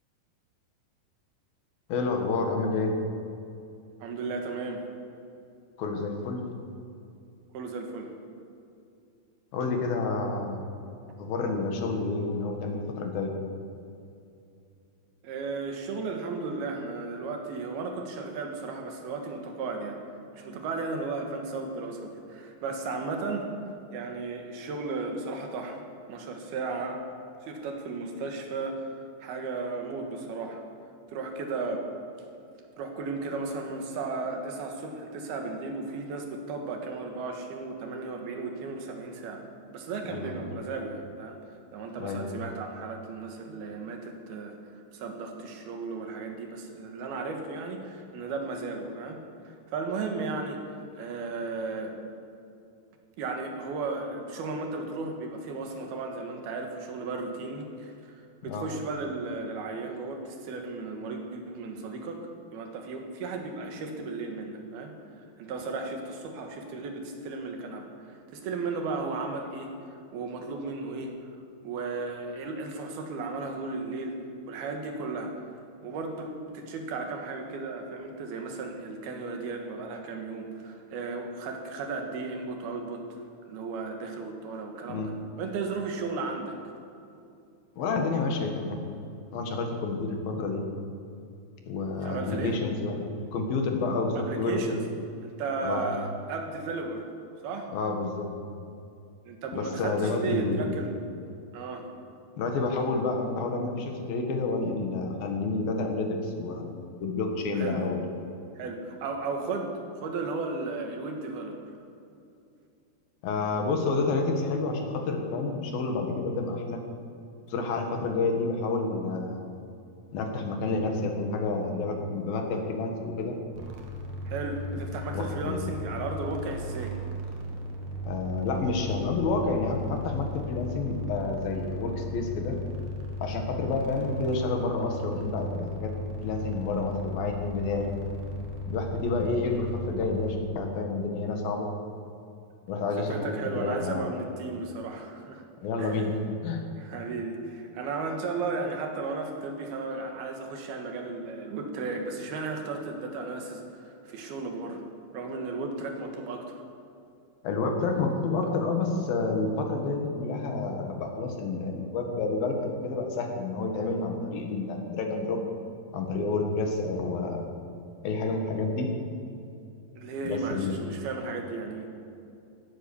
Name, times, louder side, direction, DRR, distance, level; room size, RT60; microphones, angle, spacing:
voice 1, 1.9-3.0 5.8-6.4 9.5-10.6 11.2-13.3 40.1-40.3 42.0-42.2 58.5-58.7 84.9-85.1 87.8-88.8 89.3-90.6 91.7-93.0 93.3-94.9 95.6-95.9 97.7-98.3 99.5-100.7 102.4-106.7 107.0-108.0 113.2-116.8 117.5-119.5 120.1-123.4 125.1-125.6 128.0-132.6 133.2-135.9 136.2-137.9 138.7-141.7 142.7-144.1 145.6-146.6 157.4-165.4 165.9-167.4 168.0-168.9 170.2-170.7, left 3 dB, 70° left, 3 dB, 3.4 m, -29 dB
voice 2, 4.0-4.9 7.5-8.1 15.2-20.0 20.3-23.5 23.9-25.8 26.1-27.1 27.4-30.6 31.1-31.9 32.8-39.4 39.7-50.6 51.0-52.0 53.2-64.9 65.4-71.3 71.6-75.4 75.8-83.1 83.5-85.1 85.4-86.6 92.0-92.6 94.2-94.8 95.2-97.1 97.4-97.7 99.3-101.0 101.5-101.9 107.5-107.9 108.6-111.8 124.3-127.0 139.5-139.7 143.0-145.5 145.8-146.1 146.8-154.8 155.1-156.6 170.0-171.9, right 3 dB, 80° right, 3 dB, 3.6 m, -35 dB
sound 1, 123.5-140.3, left 1 dB, 65° right, 3.3 m, -36 dB
16.0 x 12.5 x 7.1 m, 2.6 s
omnidirectional pair, 4.4 m